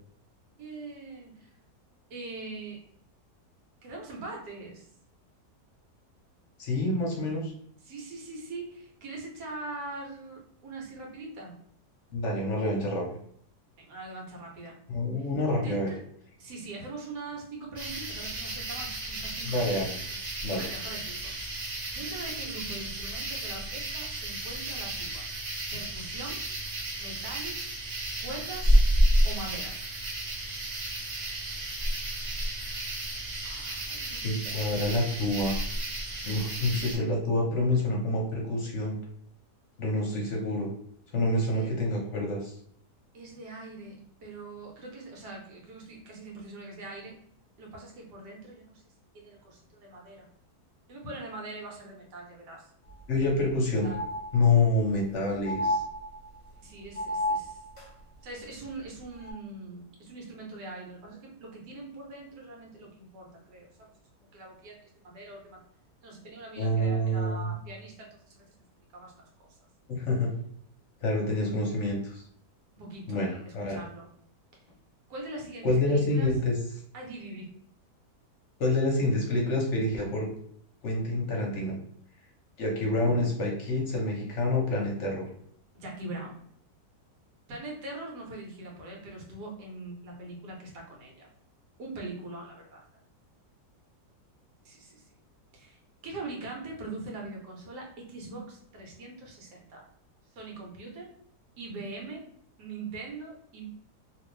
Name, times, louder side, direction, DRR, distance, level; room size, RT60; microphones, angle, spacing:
voice 1, 0.6-1.5 2.1-2.8 3.8-4.9 7.8-11.5 13.8-14.8 15.2-16.0 16.4-19.6 20.5-21.3 21.9-25.3 25.7-26.4 26.9-27.7 28.2-28.8 29.2-29.8 33.4-34.3 41.4-41.7 43.1-47.2 47.6-48.8 49.1-50.3 50.9-52.7 53.8-54.0 56.6-57.6 58.2-63.9 64.3-65.6 66.0-68.5 68.9-69.1 72.7-74.1 74.5-74.6 75.1-76.3 76.9-77.5 85.7-86.4 87.5-91.3 91.8-92.8 94.6-95.1 95.5-99.8 100.3-101.1 101.6-102.2 102.6-103.7, right 2 dB, 90° right, 0 dB, 1.6 m, -42 dB
voice 2, 6.6-7.5 12.1-13.0 14.9-15.9 19.4-20.0 20.4-20.7 34.2-35.5 36.2-39.0 39.8-40.7 41.1-42.5 53.1-53.9 54.3-55.8 66.6-67.5 69.9-70.3 71.0-72.2 73.1-73.8 75.6-76.5 78.6-80.3 80.8-81.8 82.6-85.3, left 2 dB, 55° left, -1 dB, 0.9 m, -27 dB
sound 1, 17.8-37.0, right 1 dB, 65° right, 0.4 m, -31 dB
sound 2, 52.9-53.0 53.3-53.4 53.8-54.8 55.4-56.5 56.9-57.9 59.2-59.3, left 1 dB, 30° left, 0.6 m, -32 dB
3.0 x 2.6 x 3.1 m, 0.65 s
omnidirectional pair, 1.7 m